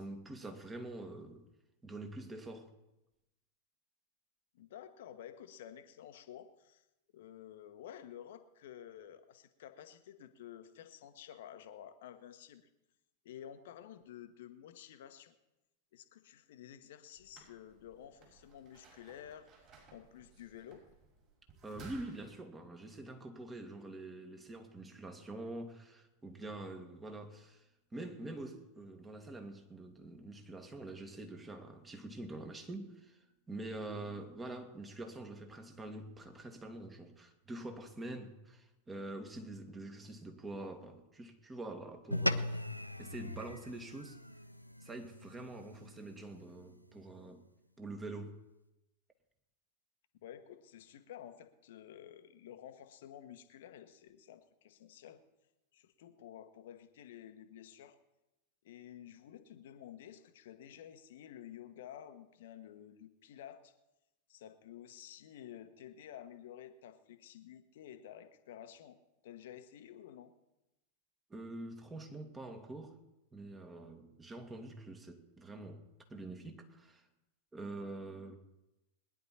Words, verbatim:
me pousse à vraiment euh, donner plus d'efforts. D'accord, bah écoute, c'est un excellent choix. Euh, ouais, le rock euh, a cette capacité de te faire sentir euh, genre invincible. Et en parlant de, de motivation, est-ce que tu fais des exercices de, de renforcement musculaire en plus du vélo? Euh, oui, oui, bien sûr. Ben, j'essaie d'incorporer genre les, les séances de musculation ou bien euh, voilà. Même, même aux- euh, dans la salle à mus- de, de musculation, là, j'essaie de faire un petit footing dans la machine. Mais euh, voilà, musculation, je le fais principalement, pr- principalement genre deux fois par semaine. Euh, aussi des, des exercices de poids, ben, juste, tu vois, là, pour euh, essayer de balancer les choses. Ça aide vraiment à renforcer mes jambes euh, pour, euh, pour le vélo. Bah écoute, c'est super. En fait, euh, le renforcement musculaire, et c'est c'est un truc essentiel, surtout pour, pour éviter les, les blessures. Et je voulais te demander, est-ce que tu as déjà essayé le yoga ou bien le, le pilate? Ça peut aussi euh, t'aider à améliorer ta flexibilité et ta récupération. T'as déjà essayé ou non? Euh, franchement, pas encore, mais euh, j'ai entendu que c'est vraiment très bénéfique. Euh,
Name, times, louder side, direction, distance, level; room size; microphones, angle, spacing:
voice 1, 0.0-1.4 1.8-2.7 21.6-27.7 27.9-42.6 43.0-44.2 44.8-47.5 47.8-48.3 71.3-73.0 73.3-77.1 77.5-78.4, right 2 dB, 15° right, 2.2 m, -46 dB
voice 2, 4.5-6.8 7.1-12.7 13.2-15.3 15.9-19.5 19.9-20.8 50.2-55.2 55.7-58.0 58.6-63.7 64.3-69.0 69.2-70.3, left 10 dB, 55° left, 1.3 m, -52 dB
sound 1, 17.1-22.3, right 4 dB, 35° right, 6.2 m, -58 dB
sound 2, 42.1-46.7, left 1 dB, 90° left, 0.6 m, -39 dB
21.5 x 10.5 x 4.4 m
figure-of-eight pair, 90°, 0 cm